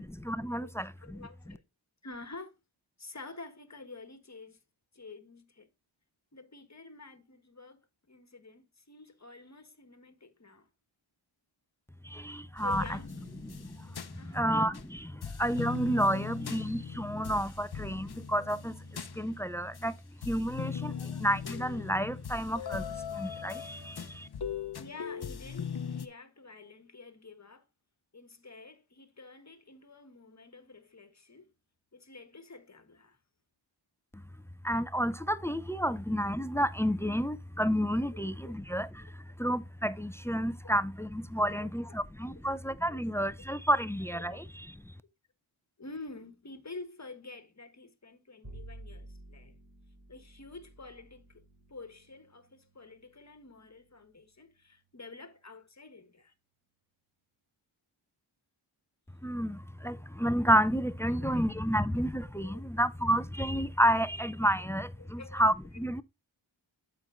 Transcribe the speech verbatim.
discover himself. Uh-huh. South Africa really changed changed him. The Peter Madsburg incident seems almost cinematic now. Uh, uh, a young lawyer being thrown off a train because of his skin color. That humiliation ignited a lifetime of resistance, right? Yeah, he didn't react violently or give up. Instead, he turned it into a moment of reflection, which led to Satyagraha. And also the way he organized the Indian community there through petitions, campaigns, voluntary suffering was like a rehearsal for India, right? Mm, people forget that he spent twenty-one years there. A huge politic portion of his political and moral foundation developed outside India. Hmm. Like when Gandhi returned to India in nineteen fifteen, the first thing I admire is how he didn't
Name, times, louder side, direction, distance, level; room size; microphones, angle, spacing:
voice 1, 0.0-1.3 12.0-13.0 13.4-24.3 34.1-34.2 34.6-45.0 59.2-66.0, equal, 5° left, 0.4 m, -31 dB
voice 2, 1.0-1.6 2.0-2.5 3.0-4.6 4.9-5.7 6.3-10.7 12.6-13.2 14.2-14.4 20.9-21.0 24.8-27.7 28.1-31.5 31.9-33.2 38.1-38.2 38.5-38.6 40.6-40.8 41.4-41.7 42.9-43.0 44.1-44.4 45.8-49.6 50.1-51.4 51.7-56.3 61.1-61.4 62.4-62.6 64.6-64.7 65.0-65.5, left 3 dB, 35° left, 1.3 m, -49 dB
sound 1, 12.6-14.9 15.2-19.9 20.2-26.1, left 7 dB, 50° left, 0.8 m, -40 dB
Bowed string instrument, 48.4-54.9, right 2 dB, 30° right, 3.8 m, -53 dB
13.0 x 4.5 x 2.5 m
cardioid pair, 40°, 49 cm